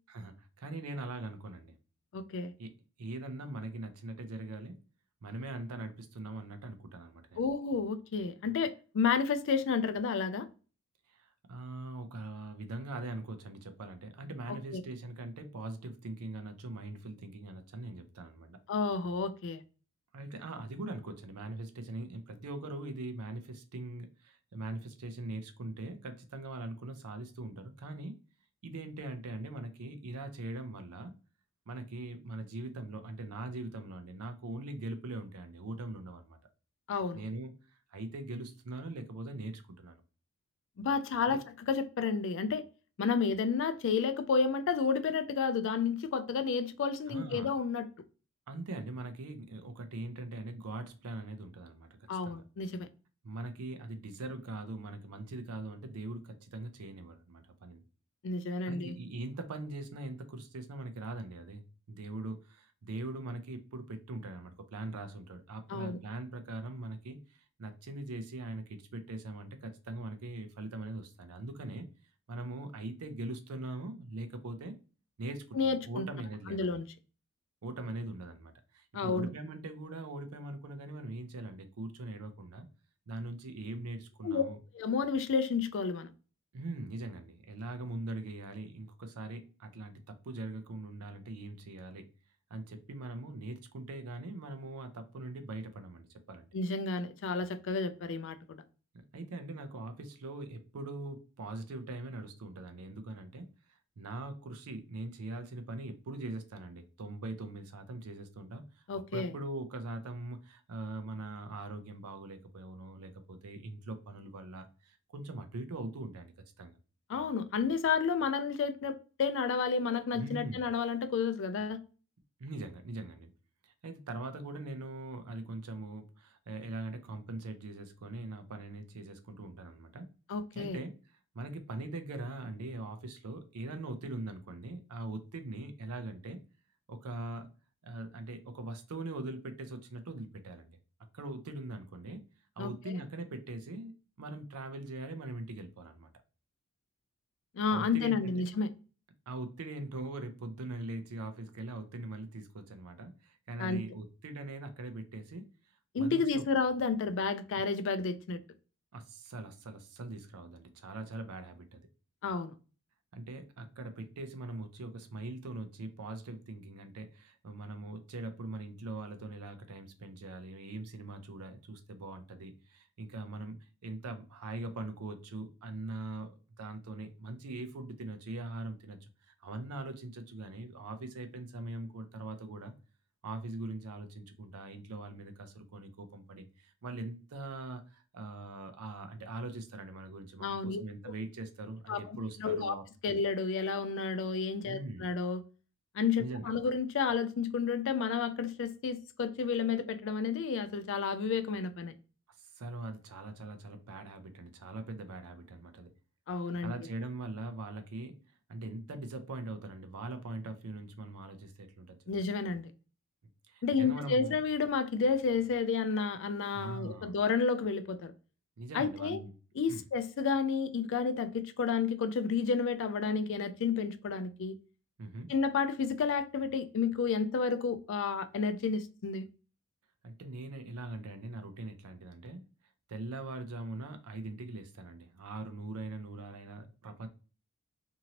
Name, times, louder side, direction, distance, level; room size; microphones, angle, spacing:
voice 1, 0.1-1.7 2.6-2.7 3.0-4.8 5.2-7.5 11.1-18.6 20.1-28.2 28.6-31.1 31.7-36.4 37.1-40.0 41.2-41.4 47.1-47.5 48.5-51.9 52.2-52.4 53.2-57.8 58.7-71.9 72.3-74.8 75.2-76.8 77.6-82.7 83.1-84.6 86.5-92.1 92.5-96.5 98.9-103.5 104.0-108.6 109.1-116.8 120.1-120.6 122.4-123.3 123.6-130.1 130.5-130.9 131.3-136.4 136.9-137.5 137.8-140.8 141.1-142.2 142.6-146.1 147.7-148.3 149.3-155.5 156.0-156.4 158.9-161.8 163.1-173.6 173.8-182.7 183.2-193.2 194.7-195.1 196.2-196.5 202.4-205.9 206.6-208.2 208.5-212.3 213.5-214.4 216.5-217.2 218.6-219.3 219.7-219.9 225.0-225.3 230.0-232.5 232.9-237.1, right 2 dB, 90° right, 0.5 m, -42 dB
voice 2, 2.1-2.5 7.4-10.5 14.7-14.8 18.7-19.6 36.9-37.2 40.8-42.6 43.0-47.9 52.1-52.9 58.2-58.9 65.7-66.0 75.5-76.1 76.5-76.8 78.9-79.3 84.2-84.4 84.7-86.1 96.5-98.6 108.9-109.3 117.1-121.8 130.3-130.8 142.6-142.7 147.5-148.7 153.6-153.8 155.9-158.4 162.2-162.5 190.4-190.8 191.9-192.7 193.0-195.4 195.9-201.9 206.3-206.7 212.1-212.7 213.6-218.1 218.7-219.2 219.6-224.5 225.3-229.2, left 5 dB, 60° left, 0.3 m, -31 dB
2.9 x 2.7 x 2.7 m
head